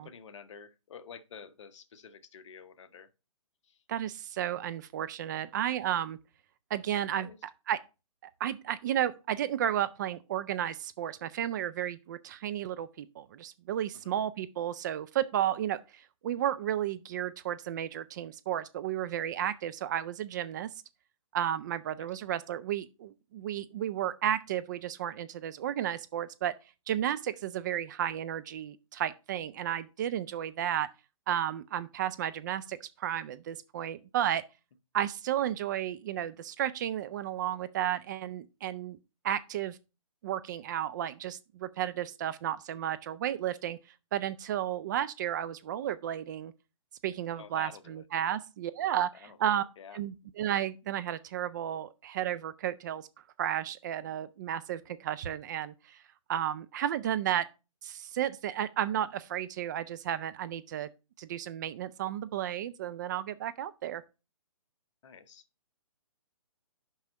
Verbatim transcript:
company went under, or like the the specific studio went under. That is so unfortunate. I, um again, I've I Yes. I I I you know, I didn't grow up playing organized sports. My family are very we're tiny little people. We're just really Mhm. small people, so football, you know, we weren't really geared towards the major team sports, but we were very active. So I was a gymnast. Um, my brother was a wrestler. We we we were active, we just weren't into those organized sports, but gymnastics is a very high energy type thing, and I did enjoy that. Um, I'm past my gymnastics prime at this point, but I still enjoy, you know, the stretching that went along with that and and active working out, like just repetitive stuff, not so much, or weightlifting. But until last year, I was rollerblading. Speaking of a Oh, blast that'll from do the it. past, yeah. That'll do Um, it, yeah. and then I then I had a terrible head over coattails crash and a massive concussion, and um, haven't done that since then. I, I'm not afraid to. I just haven't. I need to to do some maintenance on the blades, and then I'll get back out there. Nice.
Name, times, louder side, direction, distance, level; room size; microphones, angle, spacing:
voice 1, 0.0-3.1 3.6-3.8 7.2-7.4 14.0-14.1 47.4-48.1 49.1-50.0 65.0-65.5, left 7 dB, 55° left, 1.0 m, -49 dB
voice 2, 3.9-6.2 6.7-7.3 7.7-7.8 8.4-20.7 21.3-26.5 26.9-30.9 31.3-34.4 34.9-39.0 39.2-39.8 40.2-43.8 44.1-46.5 47.0-49.6 49.9-53.1 53.4-56.0 56.3-57.4 57.8-60.9 61.2-64.0, right 11 dB, 30° right, 0.4 m, -33 dB
5.9 x 5.5 x 5.1 m
hypercardioid pair, 140°, 18 cm